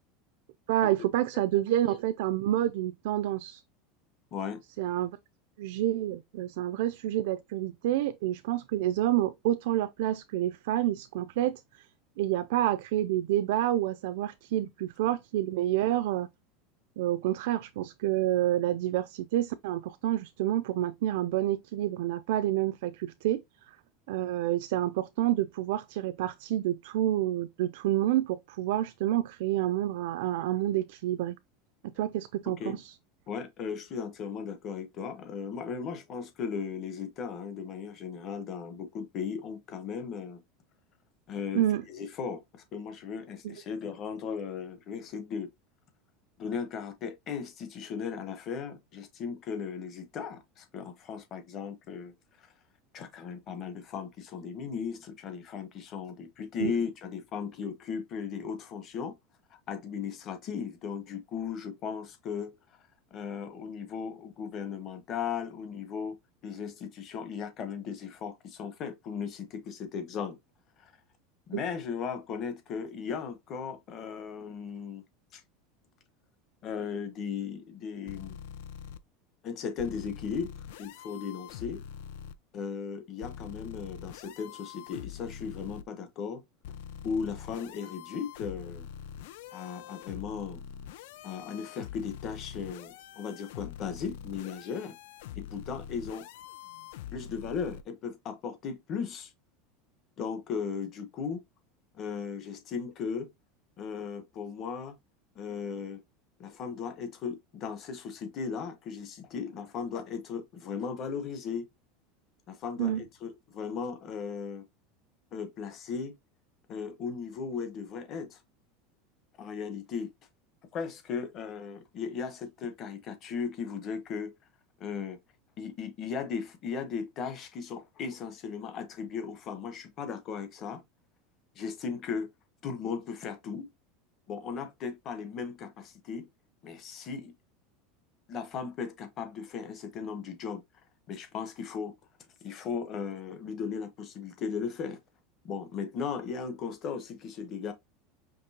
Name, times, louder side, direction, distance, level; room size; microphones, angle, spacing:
voice 1, 0.7-3.6 4.8-5.2 5.6-11.9 12.2-16.3 17.0-23.4 23.7-23.8 24.1-31.4 32.0-32.9 41.5-41.8 43.4-43.5 56.6-56.7 112.8-113.0, right 13 dB, 75° right, 0.4 m, -28 dB
voice 2, 1.5-2.0 4.3-4.6 32.5-32.8 33.3-40.4 41.3-42.4 42.7-45.5 46.4-52.1 52.9-59.1 59.7-62.5 63.1-66.2 66.4-70.4 70.8-70.9 71.5-75.0 75.3-75.4 76.6-78.4 79.4-81.8 82.5-86.4 87.0-88.9 89.5-90.6 91.2-94.9 95.4-96.3 97.1-99.3 100.2-101.4 101.9-103.3 103.8-104.9 105.4-106.0 106.4-111.7 112.5-114.6 115.3-116.1 116.7-118.4 119.4-120.1 120.7-124.3 124.8-125.2 125.6-130.8 131.5-132.3 132.6-133.7 134.3-136.3 136.6-137.3 138.3-140.6 141.1-141.9 142.4-145.0 145.4-147.7, left 6 dB, 35° left, 1.0 m, -37 dB
sound 1, 78.1-79.0 79.8-82.3 83.2-85.8 86.6-97.8, left 8 dB, 75° left, 0.4 m, -44 dB
5.2 x 3.1 x 2.8 m
supercardioid pair, 155°, 0 cm